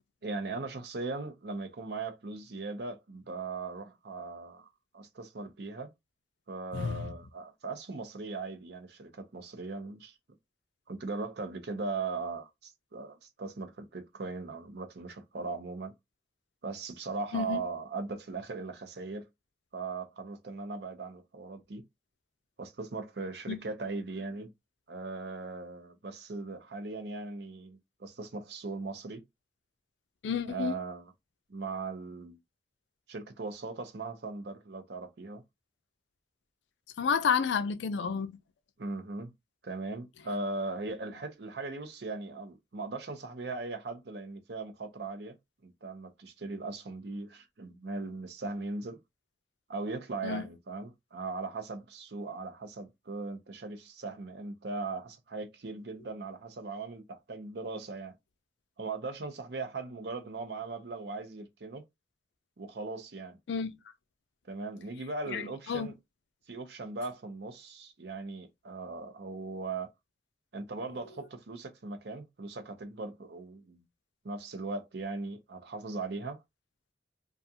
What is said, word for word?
يعني أنا شخصيا لما يكون معايا فلوس زيادة بروح آه، أستثمر بيها ف- في أسهم مصرية عادي، يعني في شركات مصرية. مش كنت جربت قبل كده است- استثمر في البيتكوين أو العملات المشفرة عموما، بس بصراحة مهم. أدت في الآخر إلى خسائر. فقررت إن أنا أبعد عن الحوارات دي واستثمر في شركات عادي يعني. أه بس حاليا يعني بستثمر في السوق المصري. مهم. أه مع ال- شركة وساطة اسمها ثاندر، لو تعرفيها. سمعت عنها قبل كده، اه. مهم. تمام. أه هي الحت... الحاجة دي، بص يعني أم- ما أقدرش أنصح بيها أي حد لأن فيها مخاطرة عالية. أنت لما بتشتري الأسهم دي احتمال إن السهم ينزل او يطلع، مم. يعني فاهم، آه، على حسب السوق، على حسب آه، انت شاري السهم امتى، على حسب حاجات كتير جدا، على حسب عوامل تحتاج دراسة يعني. فما اقدرش انصح بيها حد مجرد ان هو معاه مبلغ وعايز يركنه وخلاص يعني. مم. تمام. نيجي بقى يعني اه. للاوبشن. في اوبشن بقى في النص يعني، آه هو انت برضه هتحط فلوسك في مكان، فلوسك هتكبر وفي نفس الوقت يعني هتحافظ عليها.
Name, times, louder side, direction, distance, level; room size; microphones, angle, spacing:
voice 1, 0.2-4.7 4.9-5.9 6.5-10.1 10.9-15.9 16.6-19.2 19.7-21.8 22.6-24.5 24.9-29.2 30.4-31.1 31.5-32.4 33.1-35.4 38.8-39.3 39.6-45.4 45.6-49.0 49.7-58.1 58.8-61.8 62.6-63.4 64.5-65.9 66.5-69.9 70.5-73.8 74.2-76.4, right 3 dB, 65° right, 0.6 m, -39 dB
voice 2, 6.7-7.1 17.3-17.6 23.5-23.6 30.2-30.8 37.0-38.3 50.2-50.5 63.5-63.8 65.3-65.4 65.7-65.9, left 6 dB, 80° left, 0.4 m, -30 dB
2.4 x 2.3 x 2.6 m
head